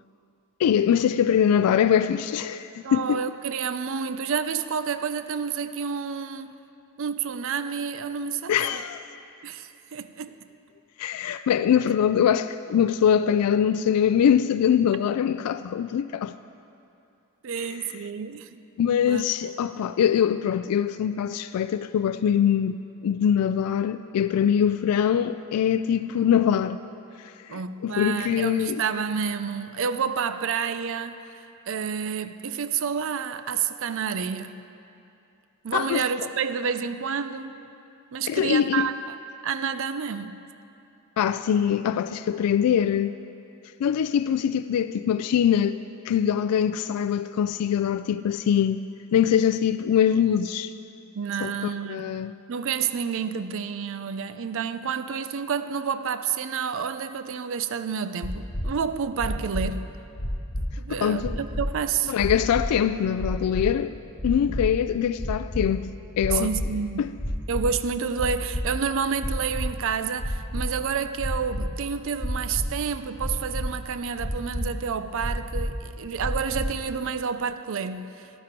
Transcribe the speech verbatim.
Ei, mas tens que aprender a nadar, é bem fixe. Oh, eu queria muito. Já viste qualquer coisa? Temos aqui um, um tsunami. Eu não me safo. Bem, na verdade, eu acho que uma pessoa apanhada num tsunami, mesmo sabendo nadar, é um bocado complicado. Sim, sim. Mas, opa, eu, eu, pronto, eu sou um bocado suspeita porque eu gosto mesmo de nadar. Eu, para mim, o verão é tipo nadar. Opa, porque eu gostava mesmo. Eu vou para a praia uh, e fico só lá a secar na areia. Vou ah, molhar mas... os pés de vez em quando, mas é queria estar a nadar mesmo. Ah, sim. Ah, pá, tens que aprender. Não tens tipo um sítio que dê, tipo uma piscina que alguém que saiba te consiga dar tipo assim, nem que seja assim umas luzes. Não, para... não conheço ninguém que tenha, olha. Então, enquanto isto, enquanto não vou para a piscina, onde é que eu tenho gastado o meu tempo? Vou para o parque ler. Pronto. É o que eu faço. Não é gastar tempo, na verdade, ler nunca é gastar tempo. É ótimo. Sim, sim. Eu gosto muito de ler. Eu normalmente leio em casa, mas agora que eu tenho tido mais tempo e posso fazer uma caminhada pelo menos até ao parque, agora já tenho ido mais ao parque ler.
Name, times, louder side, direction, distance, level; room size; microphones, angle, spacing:
voice 1, 0.6-3.2 8.5-9.0 11.0-16.4 17.6-18.0 18.8-26.8 27.2-28.8 35.7-36.0 38.3-38.9 41.2-43.2 43.8-48.8 49.1-50.7 51.4-52.3 61.0-61.4 62.0-63.9 64.2-65.9 66.2-66.5 67.0-67.1, left 8 dB, 85° left, 0.3 m, -23 dB
voice 2, 2.8-6.6 7.0-8.5 9.4-10.3 17.4-18.6 19.1-19.3 27.5-34.6 35.6-37.6 38.1-38.9 39.4-40.4 51.2-52.1 52.5-59.9 60.8-62.1 66.3-67.0 67.5-78.4, right 6 dB, 60° right, 0.5 m, -29 dB
sound 1, 58.2-58.6 59.2-59.6 60.2-60.6 61.2-61.7 62.2-62.6 63.2-63.7 64.2-64.6 65.2-65.6 66.2-66.6 67.2-67.7 68.2-68.6 69.2-69.6 70.2-70.6 71.2-71.6 72.2-72.6 73.2-73.6 74.2-74.6 75.2-75.6 76.2-76.6, equal, 55° left, 3.1 m, -29 dB
13.0 x 12.5 x 4.5 m
head